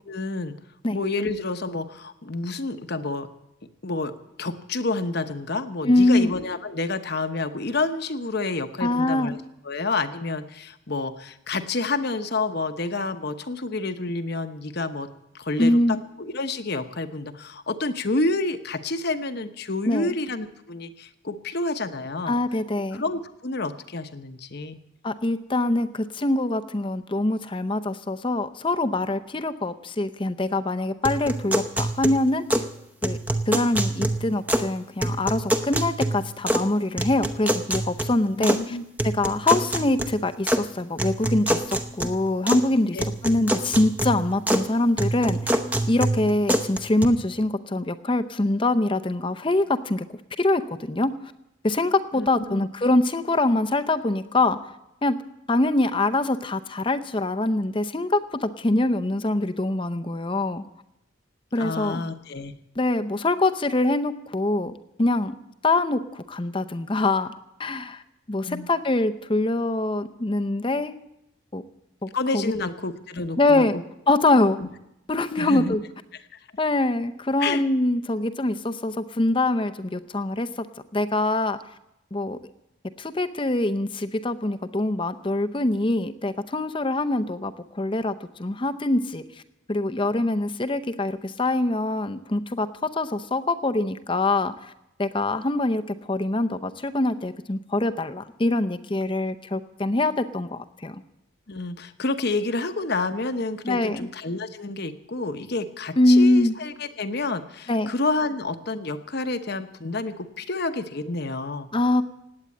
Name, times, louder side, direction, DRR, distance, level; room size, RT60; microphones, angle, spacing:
voice 1, 0.1-0.6 0.9-3.3 3.8-4.1 4.4-15.1 15.3-22.4 22.9-24.8 38.4-38.8 42.9-43.0 52.1-52.7 61.6-62.5 68.4-68.7 72.1-73.8 74.6-74.7 75.4-75.8 76.3-76.4 77.4-77.6 101.5-111.7, left 3 dB, 50° left, 9 dB, 1.0 m, -29 dB
voice 2, 5.8-6.3 8.8-9.4 15.6-16.0 19.9-20.1 22.3-23.0 25.0-32.4 33.0-33.2 33.5-38.8 39.0-43.0 43.2-45.6 45.9-50.1 50.4-51.1 51.6-54.6 55.0-55.2 55.5-60.6 61.5-62.0 62.8-64.7 65.0-65.4 65.6-67.3 67.6-68.0 68.3-70.9 71.5-71.6 72.0-72.5 73.4-73.8 74.1-74.6 75.1-75.8 76.6-80.7 80.9-81.6 82.1-82.4 83.0-88.1 88.4-89.2 89.7-92.7 93.0-94.7 95.0-101.0 103.6-104.1 106.0-106.5 107.7-107.9 111.7-112.0, left 2 dB, 25° left, 9 dB, 0.6 m, -24 dB
sound 1, 31.0-32.7 33.0-34.7 35.0-36.7 37.0-38.6 39.0-40.6 41.0-42.7 43.0-44.7 45.0-47.1, right 1 dB, 10° right, 0.8 m, -26 dB
17.5 x 9.0 x 8.5 m, 0.86 s
head